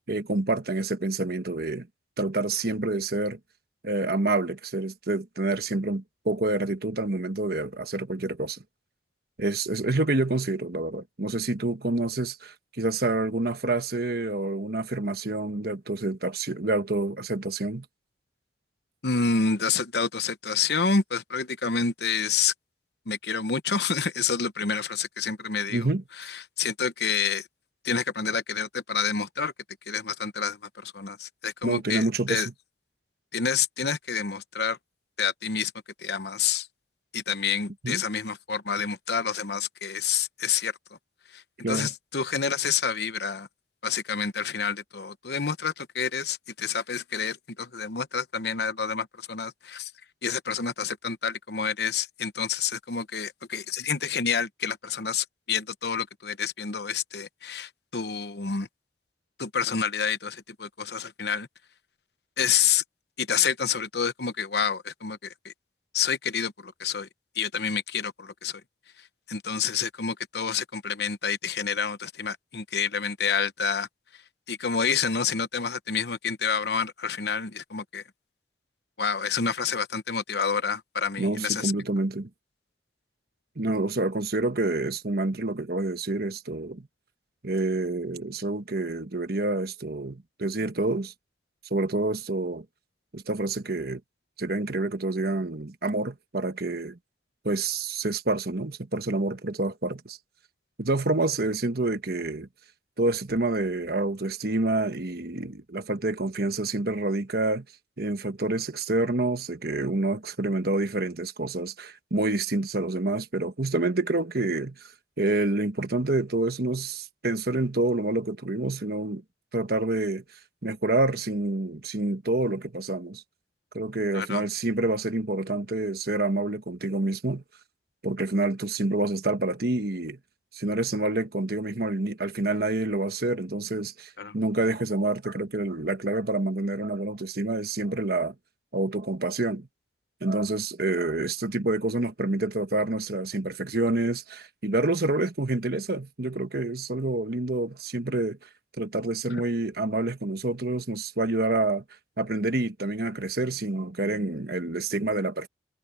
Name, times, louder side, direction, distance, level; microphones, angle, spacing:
voice 1, 0.1-1.9 2.2-3.4 3.8-8.6 9.4-17.8 25.7-26.0 31.6-32.4 37.8-38.0 41.6-41.9 81.2-82.3 83.6-86.9 87.4-91.1 91.7-92.6 93.1-94.0 94.4-97.0 97.4-100.2 100.8-102.5 103.0-107.6 108.0-114.8 115.2-119.2 119.5-120.2 120.6-123.2 123.7-127.4 128.0-130.2 130.5-138.3 138.7-139.7 140.2-148.4 148.8-151.8 152.2-155.5, right 2 dB, 60° right, 1.3 m, -27 dB
voice 2, 19.0-22.5 23.1-25.9 26.2-27.5 27.8-29.5 29.9-32.5 33.3-34.8 35.2-35.7 36.0-36.7 37.1-40.7 41.3-43.5 43.8-49.9 50.2-58.7 59.4-61.5 62.4-62.8 63.2-65.5 65.9-67.1 67.4-68.6 69.3-73.9 74.5-78.0 79.0-81.7 124.1-124.4 134.2-134.4 149.3-149.4, left 6 dB, 65° left, 1.0 m, -28 dB
head